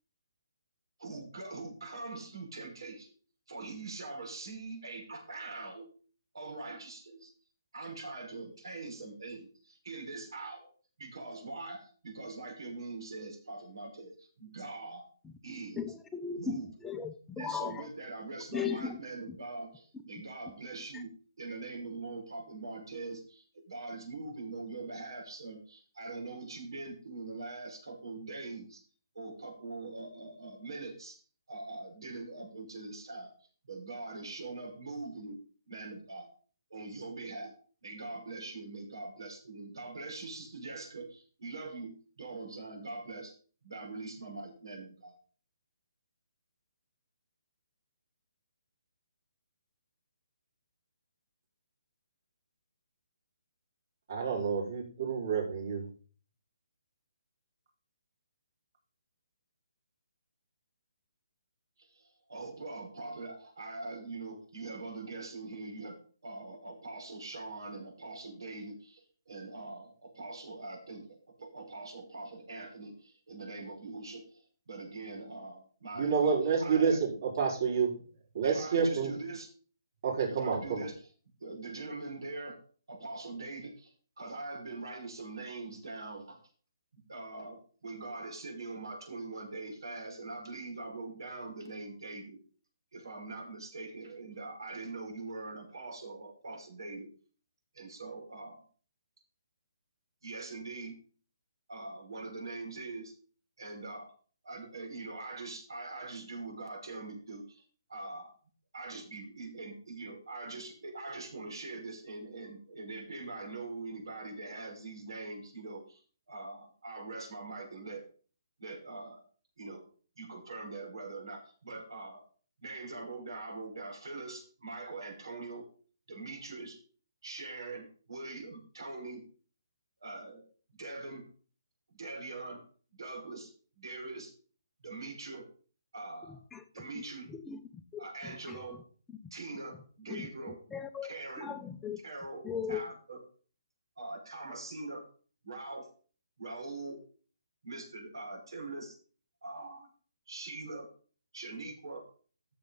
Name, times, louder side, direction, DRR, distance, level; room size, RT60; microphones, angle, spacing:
voice 1, 1.0-3.1 3.5-5.9 6.3-7.3 7.7-10.7 11.0-15.1 15.4-15.8 16.3-16.7 17.4-28.8 29.2-31.2 31.5-33.3 33.6-35.4 35.7-36.3 36.7-37.5 37.8-43.3 43.6-45.1 61.8-77.0 78.4-79.5 80.3-81.0 81.4-82.6 82.9-86.4 87.1-92.4 92.9-97.1 97.7-98.6 100.2-101.0 101.7-103.1 103.6-104.1 104.4-107.6 107.9-108.3 108.7-116.0 116.3-118.0 118.6-119.2 119.6-119.8 120.2-122.2 122.6-125.7 126.1-126.8 127.2-129.2 130.0-131.2 131.9-132.6 133.0-134.3 134.8-135.5 135.9-136.4 136.7-137.3 138.0-138.8 139.3-140.6 141.0-141.6 142.0-143.2 144.0-145.0 145.4-145.9 146.4-147.0 147.6-149.0 149.4-149.9 150.3-150.9 151.3-152.0, right 3 dB, 80° right, 2 dB, 5.4 m, -43 dB
voice 2, 15.7-17.9 18.5-19.0 19.3-19.4 20.9-21.0 21.5-21.6 136.3-136.6 136.9-137.8 138.2-138.8 140.1-141.1 141.4-142.0 142.4-142.9, left 6 dB, 5° left, 7 dB, 0.8 m, -38 dB
voice 3, 54.1-55.9 75.9-77.9 78.3-79.1 80.0-80.9, right 6 dB, 50° right, -2 dB, 4.8 m, -29 dB
13.5 x 7.4 x 4.0 m, 0.40 s
hypercardioid pair, 165°, 2 cm